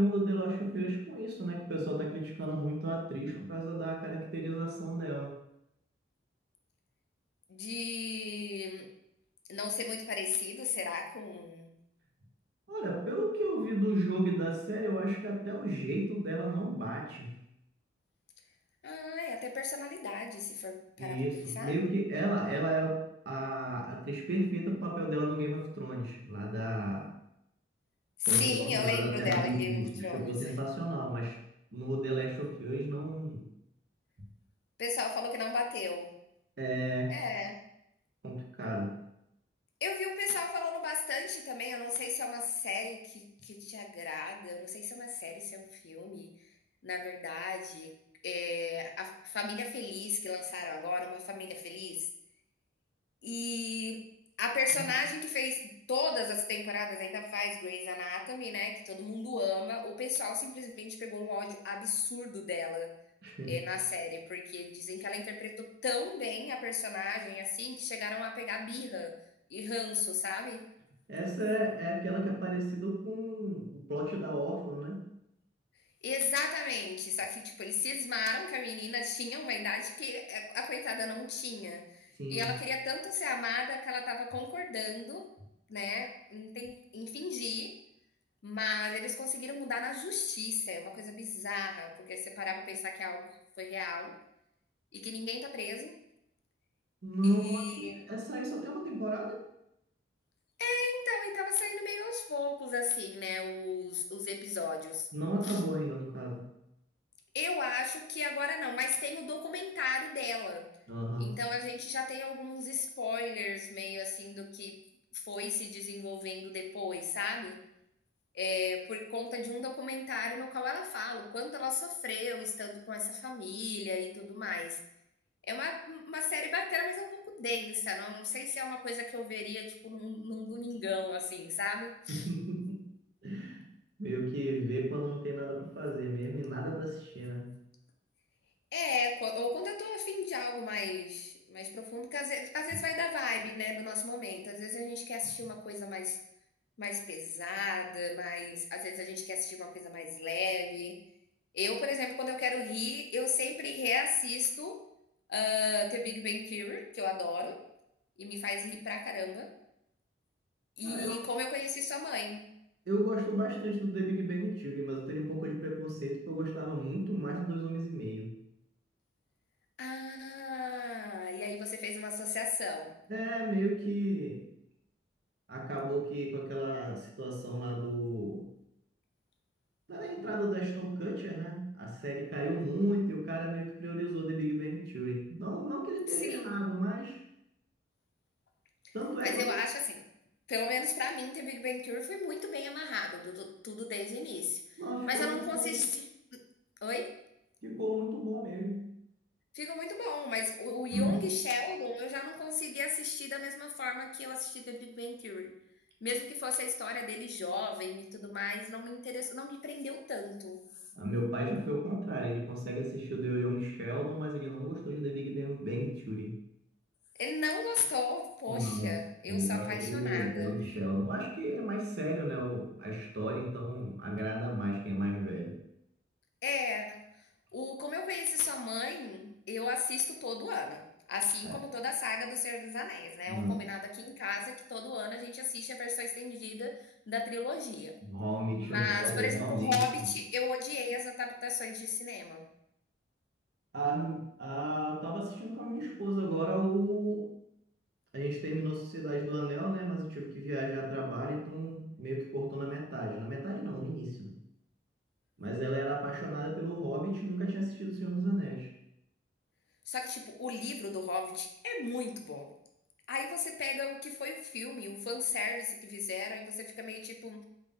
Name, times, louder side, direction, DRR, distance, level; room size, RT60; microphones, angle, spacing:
voice 1, 0.0-5.4 12.7-17.4 21.0-27.1 28.3-31.4 31.7-33.4 36.6-37.2 38.2-39.0 54.7-54.8 63.2-63.6 71.1-75.0 82.2-82.5 97.0-99.4 105.1-106.5 110.9-111.4 132.1-132.8 133.2-133.7 134.0-137.5 160.8-161.2 162.9-168.4 173.1-174.4 175.5-178.5 179.9-187.2 188.9-189.6 194.8-195.8 197.6-198.9 200.9-201.2 211.0-216.3 218.5-219.0 219.2-225.6 231.4-231.6 233.3-233.7 238.0-239.8 243.7-247.3 248.1-254.4 255.4-258.7, right 1 dB, 65° right, 0 dB, 0.7 m, -34 dB
voice 2, 7.5-8.9 9.5-11.7 18.8-21.7 28.2-30.4 34.8-36.1 37.1-37.6 39.8-46.3 46.8-47.9 48.2-52.0 53.2-54.0 54.4-62.9 63.5-69.1 69.5-70.6 76.0-85.3 85.7-87.7 88.4-93.3 93.6-94.1 94.9-95.9 97.2-98.0 100.6-105.1 105.4-105.6 107.3-110.7 111.2-114.8 115.1-117.6 118.3-124.8 125.5-132.3 138.7-146.2 146.8-151.0 151.5-154.8 155.3-157.6 158.2-159.5 160.8-162.5 169.8-173.0 186.2-186.6 189.2-190.0 190.5-194.6 195.1-196.0 196.3-196.4 196.8-197.1 199.5-205.5 206.0-210.6 217.2-220.5 226.4-227.0 227.5-236.8 237.1-237.9 238.6-242.4 259.9-262.5 263.1-267.4, left 5 dB, 65° left, 5 dB, 0.5 m, -35 dB
3.5 x 2.5 x 3.5 m, 0.78 s
head